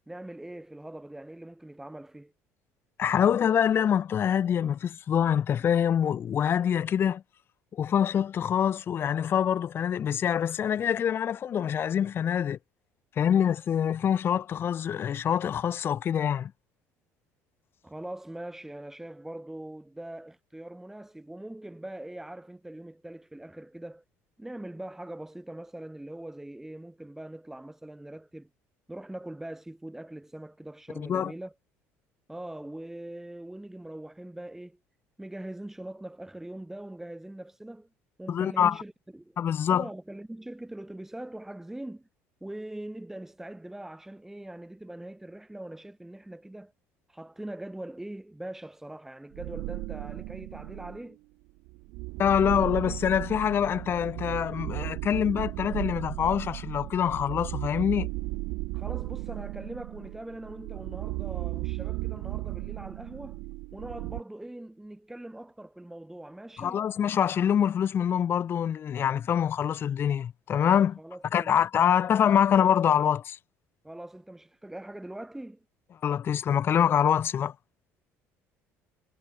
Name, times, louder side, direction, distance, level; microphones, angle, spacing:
voice 1, 0.1-2.3 17.8-24.0 24.4-28.5 28.9-31.5 32.3-34.8 35.2-37.9 38.2-39.4 39.7-42.1 42.4-46.7 47.1-51.2 58.7-63.4 63.7-66.8 71.0-71.6 73.8-75.6, right 1 dB, 5° right, 2.1 m, -42 dB
voice 2, 3.0-7.2 7.7-12.6 13.2-16.5 31.0-31.3 38.3-38.8 39.4-39.9 52.2-58.1 66.6-71.0 71.3-73.4 76.0-77.5, left 9 dB, 40° left, 0.6 m, -25 dB
sound 1, 49.3-51.1 51.7-64.2, right 24 dB, 75° right, 0.5 m, -35 dB
supercardioid pair, 95°, 6 cm